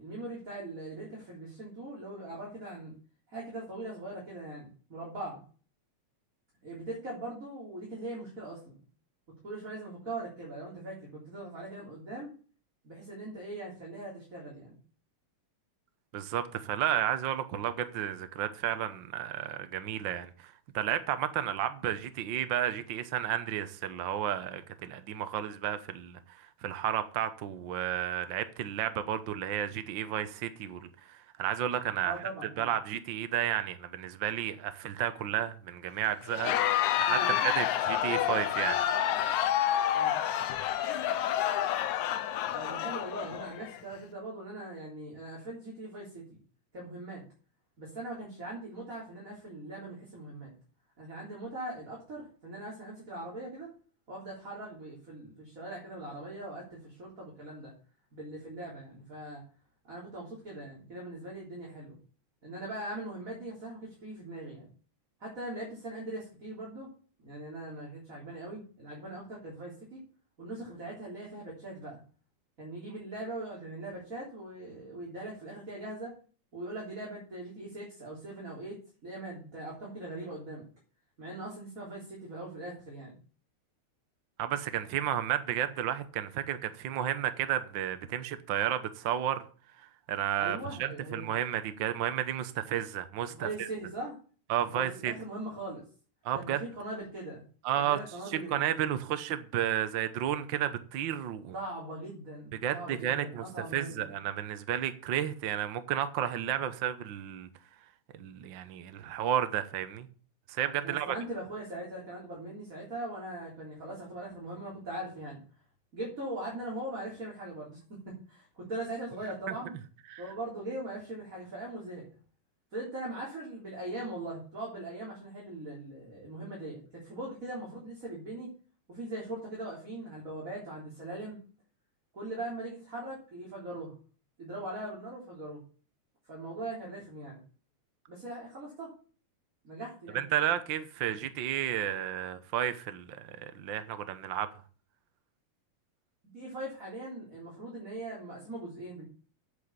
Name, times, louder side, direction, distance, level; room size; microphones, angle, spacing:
voice 1, 0.0-2.9 3.3-5.4 6.6-8.7 9.4-12.3 12.8-14.8 32.0-32.7 37.1-37.5 39.9-40.2 42.5-46.4 46.7-47.3 47.8-50.5 51.0-53.7 54.1-57.7 58.1-59.4 59.9-62.0 62.4-64.7 65.2-66.9 67.2-70.0 70.4-72.0 72.6-76.1 76.5-78.8 79.0-80.7 81.2-83.2 90.4-91.4 93.3-94.2 94.7-95.8 96.3-97.4 97.8-98.7 101.5-104.1 110.8-115.4 115.9-119.7 120.2-122.1 122.7-128.5 128.9-131.4 132.1-133.9 134.4-135.6 136.3-137.4 138.1-138.9 139.6-140.3 146.3-149.0, right 2 dB, 25° right, 3.8 m, -41 dB
voice 2, 16.1-32.2 32.6-38.8 39.7-40.1 84.4-89.4 89.8-93.7 94.5-95.1 96.2-96.6 97.6-98.0 98.3-101.5 102.6-103.4 103.7-107.5 108.1-110.1 110.5-111.2 119.5-119.6 120.1-120.2 140.1-144.5, right 11 dB, 70° right, 1.1 m, -32 dB
Crowd, 36.3-43.8, left 11 dB, 75° left, 2.1 m, -29 dB
8.7 x 8.6 x 8.5 m
omnidirectional pair, 3.6 m